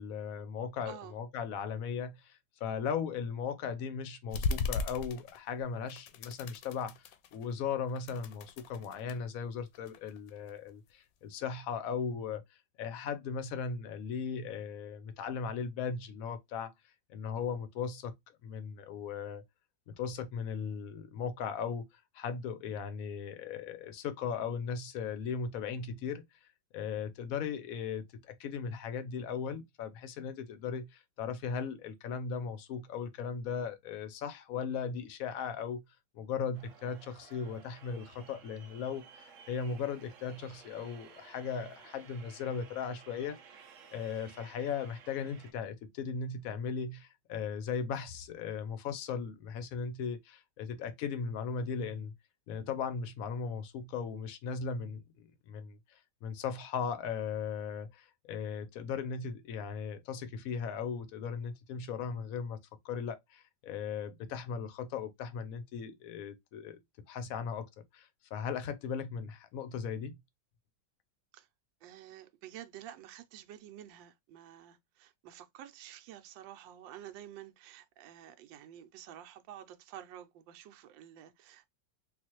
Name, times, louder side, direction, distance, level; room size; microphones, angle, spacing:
voice 1, 0.0-18.1 18.4-19.4 19.9-21.9 22.1-35.8 36.1-43.4 43.9-52.1 52.5-62.6 62.8-66.8 67.1-70.2, left 6 dB, 65° left, 0.9 m, -37 dB
voice 2, 0.8-1.1 71.3-71.5 71.8-81.7, right 11 dB, 85° right, 1.3 m, -50 dB
sound 1, 4.3-5.6 5.9-7.5 7.9-9.2 9.7-10.9, left 4 dB, 80° left, 1.3 m, -37 dB
sound 2, 36.5-45.5, right 6 dB, 70° right, 0.8 m, -56 dB
3.9 x 2.5 x 2.9 m
omnidirectional pair, 2.0 m